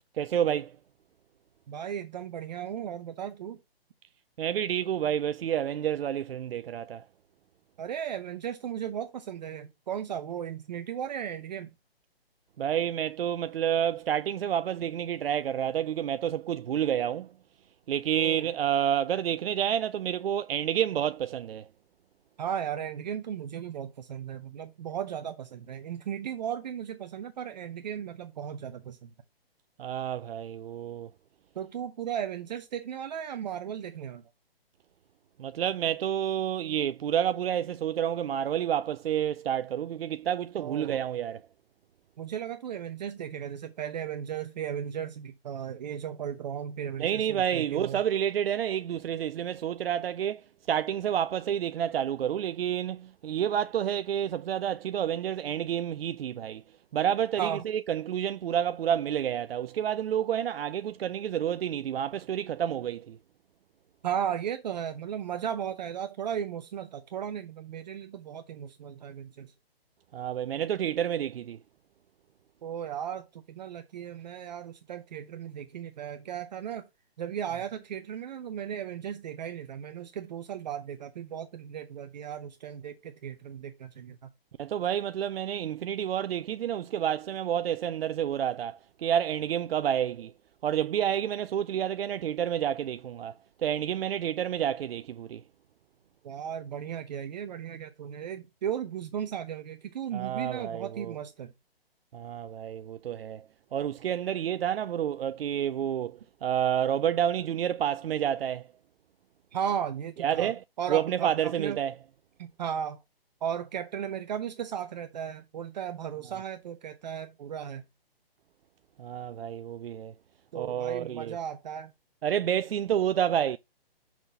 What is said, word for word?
कैसे हो भाई? भाई एकदम बढ़िया हूँ। और बता तू। मैं भी ठीक हूँ भाई, बस ये एवेंजर्स वाली फिल्म देख रहा था। अरे एवेंजर्स तो मुझे बहुत पसंद है। कौन सा, वो इन्फिनिटी वॉर या एंड गेम? भाई मैं तो मतलब स्टार्टिंग से वापस देखने की ट्राई कर रहा था, क्योंकि मैं तो सब कुछ भूल गया हूँ। ओ। लेकिन अ, अगर देखने जाए ना तो मेरे को एंड गेम बहुत पसंद है। हाँ यार, एंड गेम तो मुझे भी बहुत पसंद है, मतलब बहुत ज्यादा पसंद है। इन्फिनिटी वॉर भी मुझे पसंद है, पर एंड गेम मतलब बहुत ज्यादा पसंद है। हाँ भाई वो तो तू पूरा एवेंजर्स देखने वाला है या मार्वल देखने वाला? मतलब मैं तो ये पूरा का पूरा ऐसे सोच रहा हूँ कि मार्वल ही वापस से स्टार्ट करूँ, क्योंकि कितना कुछ तो भूल गया ओ। हूँ यार। मुझे लगा तू एवेंजर्स देखेगा, जैसे पहले एवेंजर्स, फिर एवेंजर्स एज ऑफ अल्ट्रॉन, फिर नहीं एवेंजर्स नहीं भाई, इन्फिनिटी वो वॉर। सब रिलेटेड है ना एक दूसरे से, इसलिए मैं सोच रहा था कि स्टार्टिंग से वापस से ही देखना चालू करूँ। लेकिन ये बात तो है कि सबसे ज़्यादा अच्छी तो अवेंजर्स एंड गेम ही थी भाई। बराबर तरीके से हाँ। एक कंक्लूजन पूरा का पूरा मिल गया था, उसके बाद उन लोगों को है ना आगे कुछ करने की ज़रूरत ही नहीं थी, वहाँ पे स्टोरी ख़त्म हो गई थी। हाँ ये तो है, मतलब मजा बहुत आया था, थोड़ा इमोशनल था, थोड़ा नहीं मतलब मेरे लिए तो बहुत इमोशनल था एवेंजर्स। हाँ भाई, मैंने तो थिएटर में देखी थी। ओ यार, तू कितना लकी है। मैं यार उस टाइम थिएटर में देख ही नहीं पाया, क्या था ना। जब ये आया था थिएटर में ना, तो मैंने एवेंजर्स देखा ही नहीं था। मैंने उसके दो साल बाद देखा, फिर बहुत रिग्रेट हुआ कि यार उस टाइम देख के थिएटर में देखना चाहिए था। मैं तो भाई मतलब मैंने इन्फिनिटी वॉर देखी थी ना, उसके बाद से मैं बहुत ऐसे अंदर से हो रहा था कि यार एंड गेम कब आएगी। और जब भी आएगी मैंने सोच लिया था कि ना थिएटर में जाके देखूंगा। तो एंड गेम मैंने थिएटर में जाके देखी पूरी। यार बढ़िया किया, ये बढ़िया किया तूने। एक प्योर गूजबम्स आ गए होंगे, क्योंकि वो मूवी हाँ ना भाई बहुत ही वो मस्त है। हाँ भाई वो तो है। और उसके अंदर ये था ना ब्रो कि वो रॉबर्ट डाउनी जूनियर पास्ट में जाता है। हाँ ये तो याद था। है? और वो अप, अपने अप, फादर से अपने। मिलता है। हाँ। और कैप्टन अमेरिका भी उसके साथ रहता है, बोलता है भरोसा हाँ है, तो कहता है पूरा है। हाँ भाई वो भी है। तो भाई और ये, मजा आता है। अरे बेस्ट सीन तो वो था भाई।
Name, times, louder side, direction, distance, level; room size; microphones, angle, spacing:
voice 1, 0.1-0.7 4.4-7.0 12.6-17.3 17.9-21.7 29.8-31.1 35.4-41.4 47.0-50.4 50.7-56.6 56.9-63.2 70.1-71.6 84.6-90.3 90.6-93.3 93.6-95.4 100.1-101.2 102.1-103.4 103.7-108.7 110.2-110.6 110.9-111.9 119.0-120.1 120.5-121.4 122.2-123.6, right 10 dB, 70° right, 0.5 m, -29 dB
voice 2, 1.7-3.6 7.8-11.7 18.1-18.5 22.4-29.1 31.6-34.2 40.6-41.0 42.2-48.0 57.4-57.6 64.0-69.5 72.6-76.9 77.2-84.3 96.2-101.5 109.5-110.5 110.8-111.8 112.4-113.0 113.4-117.8 120.5-121.9, right 9 dB, 45° right, 0.8 m, -36 dB
6.1 x 4.0 x 5.6 m
hypercardioid pair, 145°, 30 cm